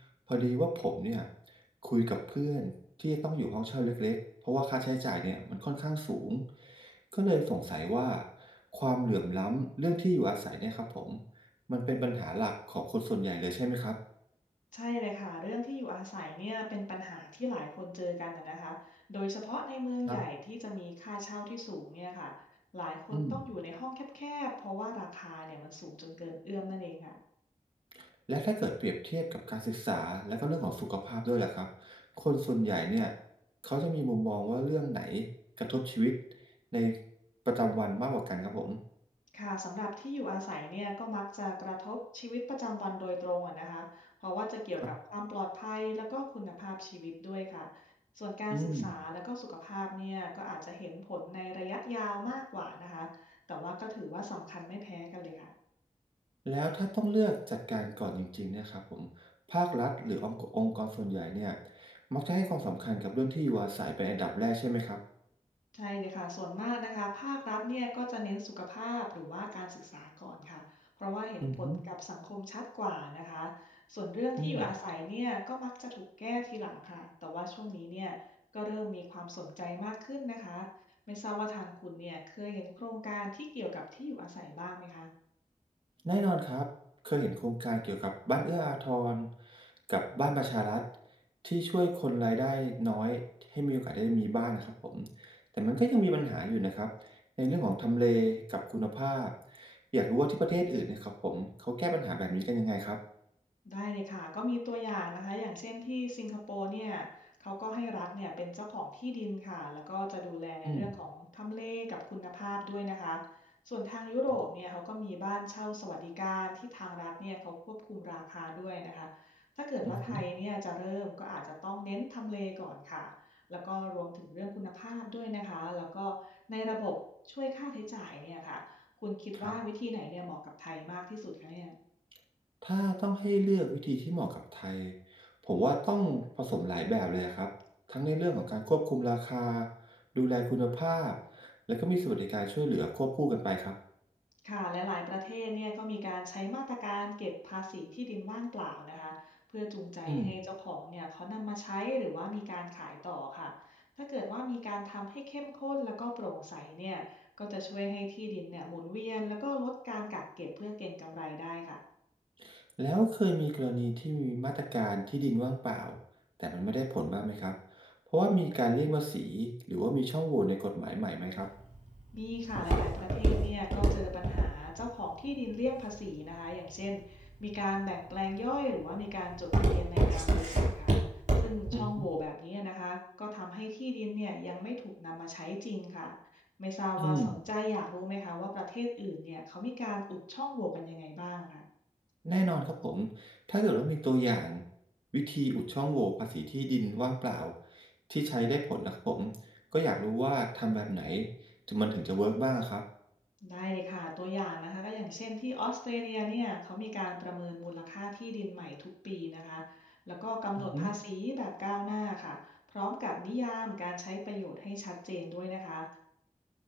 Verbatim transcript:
พอดีว่าผมเนี่ยคุยกับเพื่อนที่ต้องอยู่ห้องเช่าเล็กๆเพราะว่าค่าใช้จ่ายเนี่ยมันค่อนข้างสูงก็เลยสงสัยว่าความเหลื่อมล้ำเรื่องที่อยู่อาศัยเนี่ยครับผมมันเป็นปัญหาหลักของคนส่วนใหญ่เลยใช่ไหมครับใช่เลยค่ะเรื่องที่อยู่อาศัยเนี่ยเป็นปัญหาที่หลายคนเจอกันอะนะคะโดยเฉพาะในเมืองใหญ่ครับที่จะมีค่าเช่าที่สูงเนี่ยค่ะหลายคนอืมต้องอยู่ในห้องแคบๆเพราะว่าราคาเนี่ยมันสูงจนเกินเอื้อมนั่นเองค่ะ และถ้าเกิดเปรียบเทียบกับการศึกษาและก็เรื่องของสุขภาพด้วยล่ะครับคนส่วนใหญ่เนี่ยเขาจะมีมุมมองว่าเรื่องไหนกระทบชีวิตในประจำวันมากกว่ากันครับผมค่ะสำหรับที่อยู่อาศัยเนี่ยก็มักจะกระทบชีวิตประจำวันโดยตรงอะนะคะเพราะว่าจะเกี่ยวกับคครับวามปลอดภัยแล้วก็คุณภาพชีวิตด้วยค่ะส่วนการอืม ศึกษาแล้วก็สุขภาพเนี่ยก็อาจจะเห็นผลในระยะยาวมากกว่านะคะแต่ว่าก็ถือว่าสำคัญไม่แพ้กันเลยค่ะ แล้วถ้าต้องเลือกจัดการก่อนจริงๆเนี่ยครับผมภาครัฐหรือองค์กองค์กรส่วนใหญ่เนี่ยมักจะให้ความสำคัญกับเรื่องที่อยู่อาศัยเป็นอันดับแรกใช่ไหมครับใช่เลยค่ะส่วนมากนะคะภาครัฐเนี่ยก็จะเน้นสุขภาพหรือว่าการศึกษาก่อนค่ะเพราะว่าเห็นผลอือฮึกับสังคมชัดกว่านะคะส่วนเรื่องอืมที่อยู่อาศัยเนี่ยก็มักจะถูกแก้ทีหลังค่ะแต่ว่าช่วงนี้เนี่ยก็เริ่มมีความสนใจมากขึ้นนะคะไม่ทราบว่าทางคุณเนี่ยเคยเห็นโครงการที่เกี่ยวกับที่อยู่อาศัยบ้างไหมคะ แน่นอนครับเคยเห็นโครงการเกี่ยวกับบ้านเอื้ออาทรกับบ้านประชารัฐที่ช่วยคนรายได้น้อยให้มีโอกาสได้มีบ้านนะครับผมแต่มันก็ยังมีปัญหาอยู่นะครับในเรื่องของทำเลกับคุณภาพอยากรู้ว่าที่ประเทศอื่นเนี่ยครับผมเขาแก้ปัญหาแบบนี้กันยังไงครับได้เลยค่ะก็มีตัวอย่างนะคะอย่างเช่นที่สิงคโปร์เนี่ยเขาก็ให้รัฐเนี่ยเป็นเจ้าของที่ดินค่ะแล้วก็จะดูแลในอืมเรื่องของทำเลกับคุณภาพด้วยนะคะส่วนทางยุโรปเนี่ยเขาก็มีบ้านเช่าสวัสดิการที่ทางรัฐเนี่ยเขาควบคุมราคาด้วยนะคะถ้าเกิดว่าไทอือฮึ ยเนี่ยจะเริ่มก็อาจจะต้องเน้นทำเลก่อนค่ะแล้วก็รวมถึงเรื่องคุณภาพด้วยนะคะแล้วก็ในระบบช่วยค่าใช้จ่ายเนี่ยค่ะคุณคิดว่าวิธีไหนเนี่ยเหมาะกับไทยมากที่สุดคะเนี่ย ถ้าต้องให้เลือกวิธีที่เหมาะกับไทยผมว่าต้องผสมหลายแบบเลยอะครับทั้งในเรื่องของการควบคุมราคาดูแลคุณภาพแล้วก็มีสวัสดิการช่วยเหลือควบคู่กันไปครับค่ะและหลายประเทศเนี่ยก็มีการใช้มาตรการเก็บภาษีที่ดินว่างเปล่านะคะเพื่อจูงใจอืมให้เจ้าของเนี่ยเขานำมาใช้หรือว่ามีการขายต่อค่ะถ้าเกิดว่ามีการทำให้เข้มข้นแล้วก็โปร่งใสเนี่ยก็จะช่วยให้ที่ดินเนี่ยหมุนเวียนแล้วก็ลดการกักเก็บเพื่อเก็งกำไรได้ค่ะ แล้วเคยมีกรณีที่มีมาตรการที่ดินว่างเปล่าแต่มันไม่ได้ผลบ้างไหมครับเพราะว่ามีการเลี่ยงภาษีหรือว่ามีช่องโหว่ในกฎหมายใหม่ไหมครับมีค่ะหลายๆประเทศเนี่ยก็เจอปัญหาเจ้าของที่ดินเลี่ยงภาษีนะคะอย่างเช่นมีการแบ่งแปลงย่อยหรือว่ามีการจดทะเบียนในนามบริษัทค่ะซึ่งช่องโหว่แบบนี้นะคะก็ทำให้ที่ดินเนี่ยยังไม่ถูกนำมาใช้จริงค่ะไม่ทราบว่าอืม สนใจอยากรู้ไหมคะว่าประเทศอื่นเนี่ยเขามีการอุดช่องโหว่กันยังไงบ้างค่ะ แน่นอนครับผม ถ้าเกิดว่ามีตัวอย่างวิธีอุดช่องโหว่ภาษีที่ดินว่างเปล่าที่ใช้ได้ผลนะครับผมก็อยากรู้ว่าทำแบบไหนถึงมันถึงจะเวิร์กบ้างอะครับได้เลยค่ะตัวอย่างนะคะก็อย่างเช่นที่ออสเตรเลียเนี่ยเขามีการประเมินมูลค่าที่ดินใหม่ทุกปีนะคะแล้วก็กำหนดอือฮึภาษีแบบก้าวหน้าค่ะพร้อมกับนิยามการใช้ประโยชน์ให้ชัดเจนด้วยนะคะ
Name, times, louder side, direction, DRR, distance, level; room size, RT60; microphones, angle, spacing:
voice 1, 0.3-2.7 3.0-4.2 4.4-13.9 20.1-20.2 23.1-23.5 27.9-33.1 33.6-35.3 35.6-36.1 36.7-37.0 37.5-38.8 48.5-48.9 56.5-65.0 71.4-71.8 74.4-74.7 86.0-86.7 87.0-90.8 91.4-93.2 93.5-103.0 110.6-110.9 119.9-120.2 129.4-129.5 132.6-137.5 137.9-143.7 150.1-150.4 162.4-166.0 166.4-171.5 181.7-182.1 187.0-187.3 192.2-194.6 195.1-202.8 210.7-210.9, right 1 dB, 40° right, 2 dB, 2.3 m, -32 dB
voice 2, 14.7-22.5 22.7-27.1 39.3-55.5 65.7-78.3 78.5-80.7 81.1-85.1 103.6-126.9 127.2-131.7 144.4-161.8 172.1-181.0 181.4-191.7 203.4-216.0, left 2 dB, 70° left, -1 dB, 2.8 m, -38 dB
Walk footsteps, 171.4-176.5 177.1-177.6 178.1-178.5 178.8-181.7 182.0-182.1, right 1 dB, 65° right, 3.9 m, -28 dB
12.0 x 12.0 x 3.0 m, 0.72 s
wide cardioid pair, 50°, 13 cm